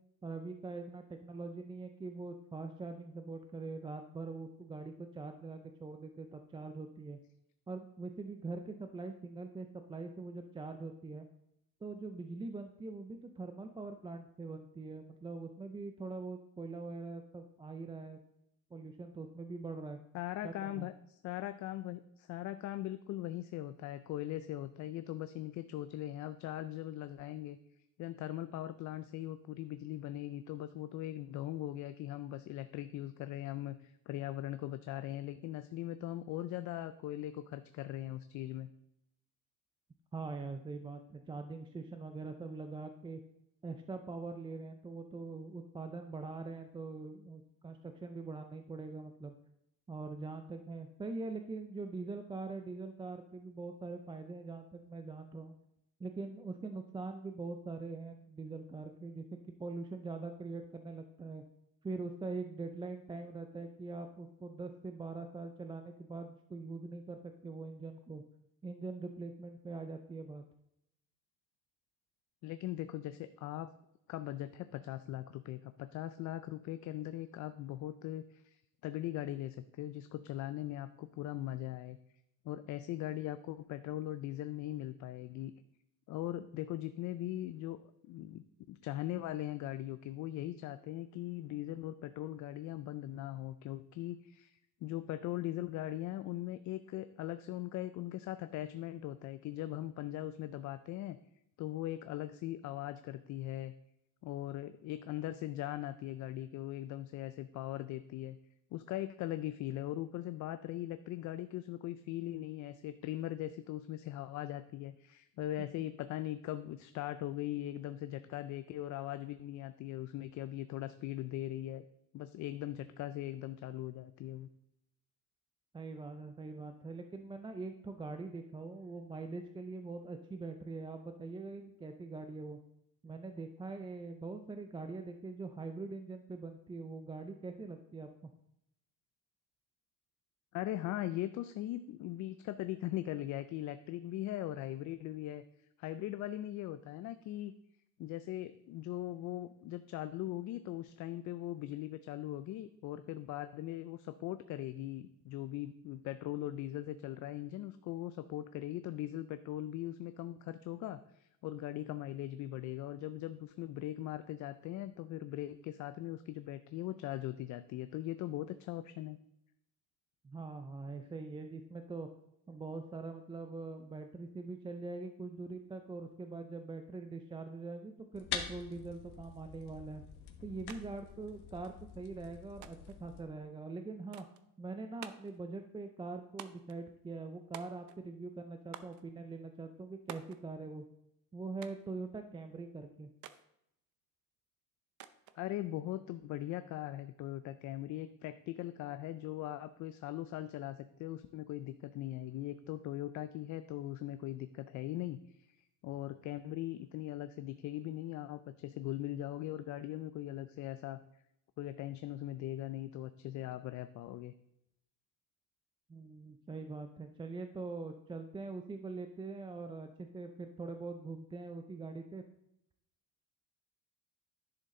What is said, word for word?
और अभी का इतना टेक्नोलॉजी नहीं है कि वो फास्ट चार्जिंग सपोर्ट करे, रात भर वो उसको गाड़ी को चार्ज लगा के छोड़ देते तब चार्ज होती है। और वैसे भी घर की सप्लाई सिंगल फेज सप्लाई से वो जब चार्ज होती है तो जो बिजली बनती है वो भी तो थर्मल पावर प्लांट से बनती है, मतलब उसमें भी थोड़ा बहुत कोयला वगैरह सब आ ही रहा है, पोल्यूशन तो उसमें भी बढ़ रहा है। सारा क्या काम कहना भ- है? सारा काम वही सारा काम बिल्कुल वहीं से होता है, कोयले से होता है। ये तो बस इनके चोचले हैं। अब चार्ज जब लगाएंगे इधर थर्मल पावर प्लांट से ही वो पूरी बिजली बनेगी, तो बस वो तो एक ढोंग हो गया कि हम बस इलेक्ट्रिक यूज कर रहे हैं, हम पर्यावरण को बचा रहे हैं, लेकिन असली में तो हम और ज्यादा कोयले को खर्च कर रहे हैं उस चीज में। हाँ यार सही बात है, चार्जिंग स्टेशन वगैरह सब लगा के एक्स्ट्रा पावर ले रहे हैं तो वो तो उत्पादन बढ़ा रहे हैं, तो कंस्ट्रक्शन भी बढ़ाना ही पड़ेगा मतलब। और जहाँ तक है सही है, लेकिन जो डीजल कार है, डीजल कार के भी बहुत सारे फायदे हैं जहाँ तक मैं जान रहा हूँ, लेकिन उसके नुकसान भी बहुत सारे हैं डीजल कार के, जैसे कि पॉल्यूशन ज़्यादा क्रिएट करने लगता है। फिर उसका एक डेडलाइन टाइम रहता है कि आप उसको दस से बारह साल चलाने के बाद उसको यूज़ नहीं कर सकते वो इंजन को, इंजन रिप्लेसमेंट पे आ जाती है बात। लेकिन देखो, जैसे आपका बजट है पचास लाख रुपए का, पचास लाख रुपए के अंदर एक आप बहुत तगड़ी गाड़ी ले सकते हो जिसको चलाने में आपको पूरा मजा आए। और ऐसी गाड़ी आपको पेट्रोल और डीजल में ही मिल पाएगी। और देखो, जितने भी जो अम, चाहने वाले हैं गाड़ियों के, वो यही चाहते हैं कि डीजल और पेट्रोल गाड़ियां बंद ना हो, क्योंकि जो पेट्रोल डीजल गाड़ियां हैं उनमें एक अलग से उनका एक उनके साथ अटैचमेंट होता है कि जब हम पंजा उसमें दबाते हैं तो वो एक अलग सी आवाज करती है। और एक अंदर से जान आती है गाड़ी के, वो एकदम से ऐसे पावर देती है। उसका एक अलग ही फील है। और ऊपर से बात रही इलेक्ट्रिक गाड़ी की, उसमें कोई फील ही नहीं है, ऐसे ट्रिमर जैसी तो उसमें से आवाज आती है। और ऐसे ही पता नहीं कब स्टार्ट हो गई, एकदम से झटका दे के, और आवाज भी नहीं आती है उसमें कि अब ये थोड़ा स्पीड दे रही है। बस एकदम झटका से एकदम चालू हो जाती है वो। सही बात है, सही बात है, लेकिन मैं ना एक तो गाड़ी देखा हूँ, वो माइलेज के लिए बहुत अच्छी बैटरी है, आप बताइएगा कि कैसी गाड़ी है वो। मैंने देखा है ए, बहुत सारी गाड़ियाँ देखी है जो हाइब्रिड इंजन पे बनती है, वो गाड़ी कैसी लगती है आपको? अरे हाँ, ये तो सही बीच का तरीका निकल गया है कि इलेक्ट्रिक भी है और हाइब्रिड भी है। हाइब्रिड वाली में ये होता है ना कि जैसे जो वो जब चालू होगी तो उस टाइम पे वो बिजली पे चालू होगी, और फिर बाद में वो सपोर्ट करेगी। जो भी पेट्रोल और डीजल से चल रहा है इंजन, उसको वो सपोर्ट करेगी, तो डीजल पेट्रोल भी उसमें कम खर्च होगा और गाड़ी का माइलेज भी बढ़ेगा। और जब जब उसमें ब्रेक मारते जाते हैं तो फिर ब्रेक के साथ में उसकी जो बैटरी है वो चार्ज होती जाती है। तो ये तो बहुत अच्छा ऑप्शन है। हाँ हाँ ऐसा ही है, जिसमें तो बहुत सारा मतलब बैटरी से भी चल जाएगी कुछ दूरी तक, और उसके बाद जब बैटरी डिस्चार्ज हो जाएगी तो फिर पेट्रोल डीजल तो काम आने ही वाला है। तो ये भी कार तो कार तो सही रहेगा और अच्छा खासा रहेगा, लेकिन हाँ मैंने ना अपने बजट पे एक कार को डिसाइड किया है, वो कार आपसे रिव्यू करना चाहता हूँ, ओपिनियन लेना चाहता हूँ कि कैसी कार है वो वो है टोयोटा कैमरी करके। अरे बहुत बढ़िया कार है टोयोटा कैमरी। एक प्रैक्टिकल कार है जो आप सालों साल चला सकते हो, उसमें कोई दिक्कत नहीं आएगी। एक तो टोयोटा की है तो उसमें कोई दिक्कत है ही नहीं। और कैमरी इतनी अलग से दिखेगी भी नहीं, आप अच्छे से घुल मिल जाओगे, और गाड़ियों में कोई अलग से ऐसा कोई अटेंशन उसमें देगा नहीं, तो अच्छे से आप रह पाओगे। हम्म, सही बात है, चलिए तो चलते हैं उसी को लेते हैं और अच्छे से फिर थोड़े बहुत घूमते हैं उसी गाड़ी से।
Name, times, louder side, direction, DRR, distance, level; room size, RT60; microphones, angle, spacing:
voice 1, 0.2-7.2 7.7-11.3 11.8-18.2 18.7-20.0 20.4-20.9 40.1-43.2 43.6-49.3 49.9-55.6 56.0-61.4 61.8-68.2 68.6-70.4 125.7-132.6 133.0-138.3 170.2-172.1 172.5-180.0 180.4-184.3 184.6-190.8 191.3-193.1 215.9-222.2, right 3 dB, 15° right, 7 dB, 0.4 m, -43 dB
voice 2, 20.1-27.6 28.0-38.7 72.4-73.7 74.1-82.0 82.4-85.5 86.1-87.8 88.0-101.2 101.6-103.7 104.2-108.4 108.7-121.9 122.1-124.5 140.5-145.4 145.8-147.5 148.0-169.2 195.4-205.6 205.8-211.0 211.6-214.3, left 14 dB, 50° left, 11 dB, 0.4 m, -40 dB
sound 1, 178.1-183.2, left 8 dB, 85° left, 1.2 m, -45 dB
sound 2, 180.7-180.8 181.1-181.8 182.6-183.0 184.1-184.4 185.0-185.4 186.4-186.8 187.5-188.1 188.7-189.0 190.1-190.4 191.6-191.9 193.2-193.4 195.0-195.4, right 10 dB, 55° right, 0.6 m, -49 dB
10.5 x 6.6 x 3.7 m, 0.78 s
cardioid pair, 150°, 37 cm